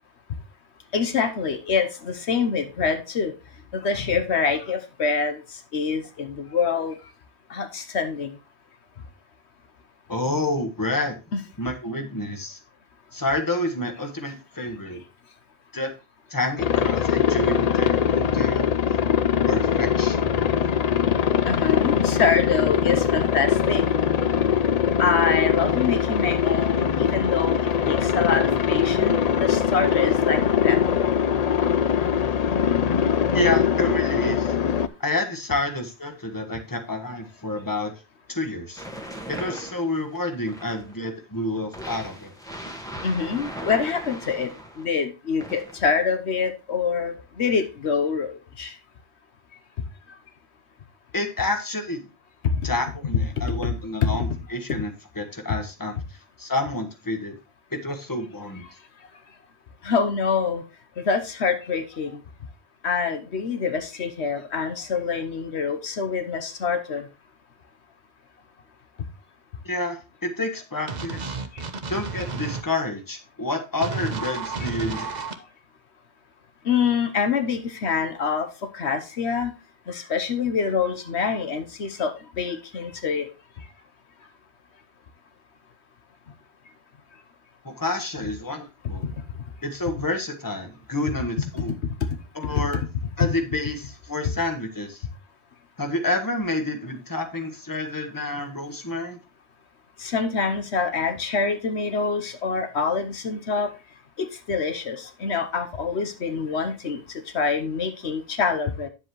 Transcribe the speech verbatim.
Exactly. It's the same with bread too. The sheer variety of breads is in the world outstanding. Oh, bread. My goodness. Sourdough is my ultimate favorite. That tangy crust and chewy potato. potato. Perfection. Um, sourdough is fantastic. I love making my own, even though it takes a lot of patience. The starter is like a pet. Yeah, it really is. I had this sourdough starter that I kept alive for about two years. It was so rewarding and get good love out of it. Hmm. What happened to it? Did you get tired of it or did it go roach? It actually died when I I went on a long vacation and forget to ask um, someone to feed it. It was so bummed. Oh no, that's heartbreaking. I'd be devastated. I'm still learning the ropes so with my starter. Yeah, it takes practice. Don't get discouraged. What other breads do you enjoy? Mm, I'm a big fan of focaccia, especially with rosemary and sea salt baked into it. Focaccia is wonderful. It's so versatile, good on its own, or as a base for sandwiches. Have you ever made it with toppings rather than rosemary? Sometimes I'll add cherry tomatoes or olives on top. It's delicious. You know, I've always been wanting to try making challah bread.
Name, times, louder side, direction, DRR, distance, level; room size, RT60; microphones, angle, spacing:
voice 1, 0.9-3.3 3.7-5.4 5.7-7.0 7.5-8.3 11.3-11.4 21.4-23.8 25.0-30.8 43.0-44.5 44.8-48.7 52.4-52.6 53.4-53.7 54.0-54.2 54.7-54.8 59.8-60.6 61.0-62.2 62.8-67.0 71.5-71.6 76.6-78.5 78.7-79.5 79.9-83.3 91.6-91.7 92.4-92.7 100.0-103.7 104.2-107.0 107.3-108.9, left 5 dB, 80° left, 8 dB, 1.2 m, -25 dB
voice 2, 10.1-11.2 11.6-12.6 13.1-15.0 15.7-15.9 16.3-18.7 19.4-20.4 33.3-34.5 35.0-37.9 38.3-38.8 39.3-42.3 51.1-52.0 52.6-57.3 57.7-58.6 69.6-71.3 71.9-75.1 87.6-89.0 89.6-91.8 92.3-92.8 93.2-95.0 95.8-99.2, left 2 dB, 20° left, 5 dB, 1.4 m, -29 dB
Aircraft, 16.6-34.9, left 8 dB, 55° left, 0.5 m, -22 dB
sound 1, 38.8-41.0 41.7-44.9 45.4-46.0, equal, 5° left, 1.5 m, -38 dB
sound 2, 70.9-72.6 73.8-75.3, right 4 dB, 45° right, 1.0 m, -31 dB
9.4 x 7.6 x 3.0 m, 0.29 s
omnidirectional pair, 1.1 m